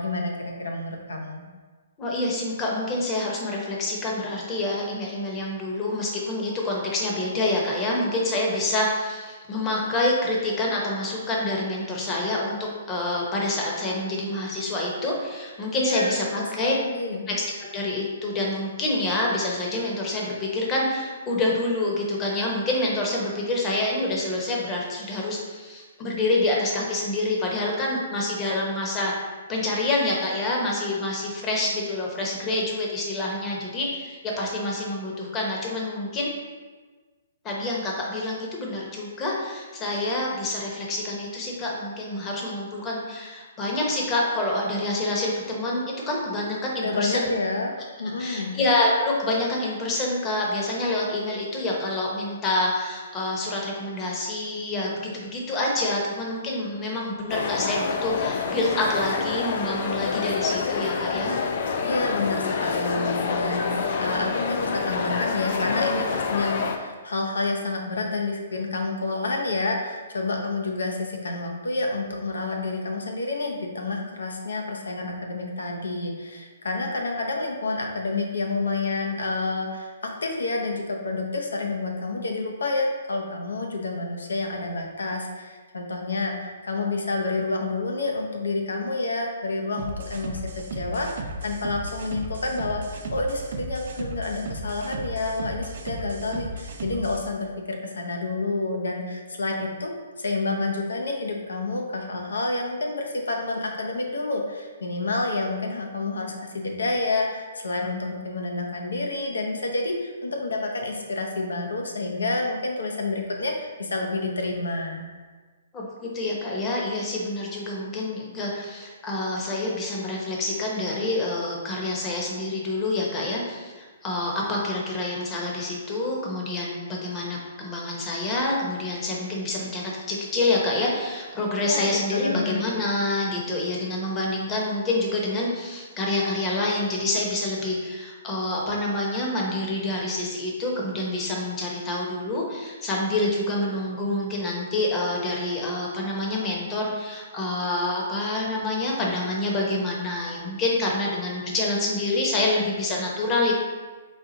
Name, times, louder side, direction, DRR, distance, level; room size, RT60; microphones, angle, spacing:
voice 1, 0.0-1.4 15.8-17.2 46.8-48.5 61.8-90.4 90.7-115.1 131.6-132.6, left 2 dB, 90° left, 1 dB, 0.7 m, -29 dB
voice 2, 2.0-12.6 12.9-16.7 17.3-17.4 17.6-29.1 29.5-36.3 37.4-47.3 48.2-61.3 115.7-153.5, left 2 dB, 20° left, -2 dB, 0.8 m, -27 dB
sound 1, 57.3-66.8, left 5 dB, 55° left, 0.4 m, -27 dB
sound 2, 89.8-97.3, right 2 dB, 60° right, 0.5 m, -35 dB
4.2 x 2.4 x 3.9 m, 1.4 s
hypercardioid pair, 145°, 0 cm